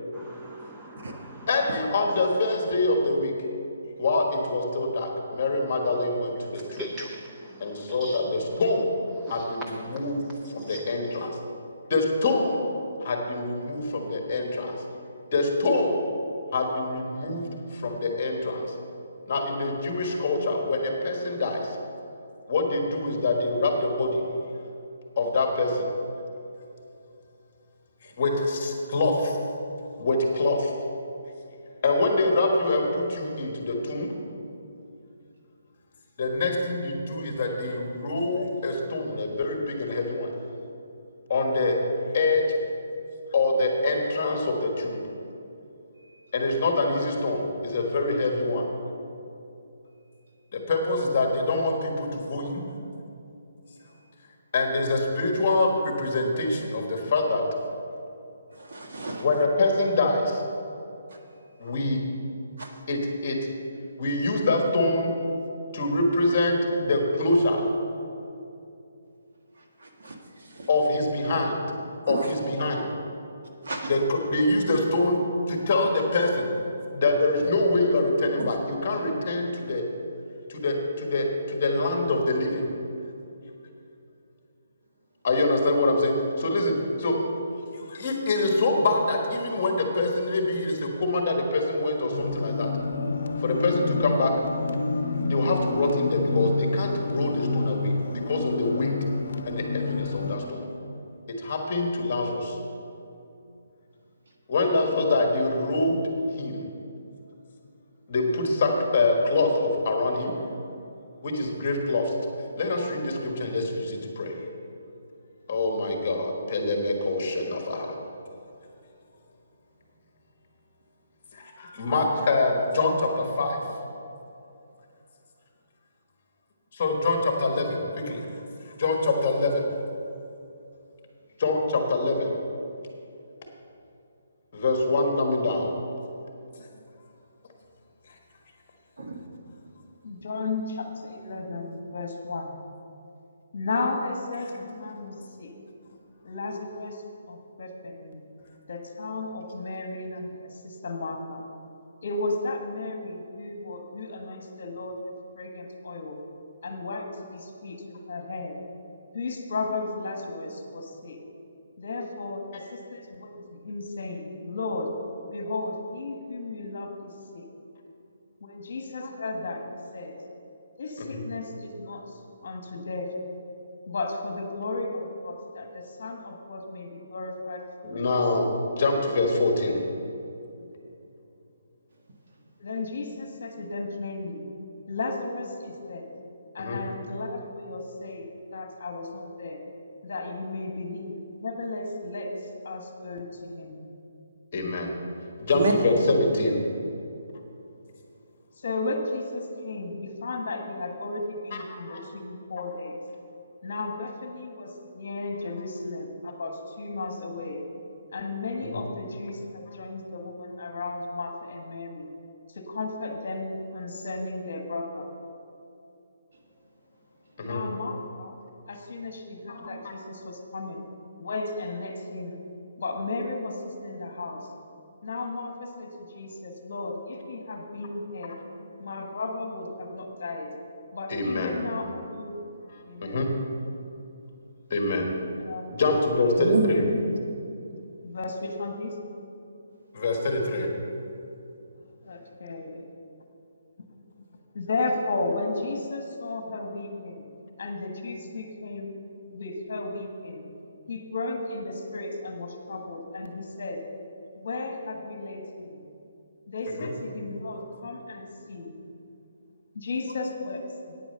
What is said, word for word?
Early on the first day of the week, while it was still dark, Mary Magdalene went to the tomb and saw that the stone had been removed from the entrance. The stone had been removed from the entrance. The stone had been removed from the entrance. Now, in the Jewish culture, when a person dies, what they do is that they wrap the body of that person with cloth, with cloth. And when they wrap you and put you into the tomb, the next thing they do is that they roll a stone, a very big and heavy one, on the edge or the entrance of the tomb. And it's not an easy stone, it's a very heavy one. The purpose is that they don't want people to go in. And there's a spiritual representation of the fact that when a person dies, we it it we use that stone to represent the closure of his behind, of his behind. They, they use the stone to tell the person that there is no way you are returning back. You can't return to the to the to the to the land of the living. Are you understand what I'm saying? So listen, so it, it is so bad that even when the person, maybe it is a coma that the person went or something like that, for the person to come back, they will have to rot in there because they can't roll the stone away because of the weight and the heaviness of that stone. It happened to Lazarus. When Lazarus died, they rolled him. They put sack, uh, cloth of around him, which is grave cloth. Let us read the scripture and let's use it to pray. Oh my God. Mark, uh, John chapter five. So John chapter eleven, quickly. John chapter eleven. John chapter eleven. Verse one coming down. John chapter eleven, verse one. Now a certain man was sick, Lazarus of Bethany, the town of Mary and her sister Martha. It was that Mary who, who anointed the Lord with fragrant oil and wiped his feet with her hair, whose brother Lazarus was sick. Therefore the sisters went to him, saying, Lord, behold, he whom you love is sick. When Jesus heard that, he said, This sickness is not unto death, but for the glory of God, that the Son of God may be glorified. Now, jump to verse fourteen. Then Jesus said to them plainly, Lazarus is dead, and mm-hmm. I am glad for your sake that I was not there, that you may believe. Nevertheless, let us go to him. Amen. Jump to verse seventeen. So when Jesus came, he found that he had already been in the tomb four days. Now Bethany was near Jerusalem, about two miles away, and many of the Jews had joined the woman around Martha and Mary to comfort them concerning their brother. Mm-hmm. Now Martha, as soon as she heard that Jesus was coming, went and met him, but Mary was sitting in the house. Now Martha said to Jesus, Lord, if he had been here, my brother would have not died. But Amen. Now, mm-hmm. Amen. Um, Jump to verse thirty-three. Verse which one, please? Verse thirty-three. Okay. Therefore, when Jesus saw her weeping, and the Jews who came with her weeping, he groaned in the spirit and was troubled, and he said, Where have you laid him? They said to him, Lord, come and see. Jesus wept.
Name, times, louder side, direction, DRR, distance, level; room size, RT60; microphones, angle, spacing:
voice 1, 0.1-1.7 2.1-2.5 6.4-8.6 9.1-11.2, equal, 10° right, 0 dB, 0.4 m, -43 dB
voice 2, 1.5-3.3 4.0-6.3 7.6-8.9 9.3-9.6 9.9-10.2 10.5-11.3 11.9-12.6 13.0-14.7 15.3-15.9 16.5-17.4 17.8-18.6 19.3-21.6 22.5-23.7 24.0-24.1 25.2-25.7 28.2-29.1 30.0-30.6 31.8-34.1 36.2-40.3 41.3-41.8 42.1-42.4 43.3-45.0 46.3-48.6 50.5-52.6 54.5-57.4 59.2-60.3 61.6-62.0 62.9-63.0 63.2-63.3 64.0-65.1 65.7-66.6 66.8-67.6 70.7-71.6 72.1-72.9 73.9-75.2 75.5-76.5 76.9-78.6 78.8-79.8 80.5-82.6 85.2-86.1 86.4-86.7 87.0-87.2 87.9-90.7 91.0-92.7 93.4-94.3 95.3-97.9 98.3-98.9 99.5-100.6 101.4-102.4 104.5-106.0 106.4-106.6 108.1-110.3 111.2-112.0 112.6-113.8 114.2-114.3 115.5-117.9 121.6-122.9 123.4-123.6 126.8-127.8 128.1-128.2 128.8-129.6 131.4-132.3 134.6-135.7 171.1-171.2 177.8-178.4 178.8-179.8 186.6-186.8 194.5-194.9 195.4-196.6 201.9-202.0 208.7-208.8 217.4-217.6 219.5-219.7 231.1-231.6 233.1-233.3 234.7-235.1 235.8-236.8 239.9-240.7 256.8-256.9, left 2 dB, 30° left, 3 dB, 1.5 m, -25 dB
voice 3, 58.5-59.2 62.6-62.7 69.8-70.2 70.5-70.7 72.0-72.3 73.6-73.9 78.4-78.5 139.0-139.2 195.5-195.7 236.4-236.7, right 3 dB, 55° right, 1 dB, 1.6 m, -29 dB
sound 1, 92.1-100.4, left 3 dB, 60° left, 0.7 m, -28 dB
voice 4, 140.0-142.6 143.5-145.5 146.2-147.0 147.3-148.2 148.7-151.4 152.0-156.2 156.6-158.6 159.1-161.2 161.8-164.9 165.3-167.5 168.4-170.1 170.8-173.1 173.9-178.1 180.6-180.9 182.6-184.4 184.9-186.1 186.5-189.6 190.0-193.8 195.6-196.0 198.6-203.0 203.6-207.7 208.1-212.1 212.5-215.1 217.4-218.4 218.7-220.8 221.2-222.4 222.8-224.5 225.0-228.4 228.8-230.5 230.9-232.4 232.8-233.3 235.4-235.8 236.2-236.4 238.0-239.0 242.0-242.9 243.8-243.9 244.5-247.2 247.6-250.5 250.9-253.8 254.3-255.9 256.5-258.8 259.7-261.0, left 3 dB, 45° left, 4 dB, 1.2 m, -34 dB
9.2 x 8.8 x 6.7 m, 2.7 s
hypercardioid pair, 175°, 0 cm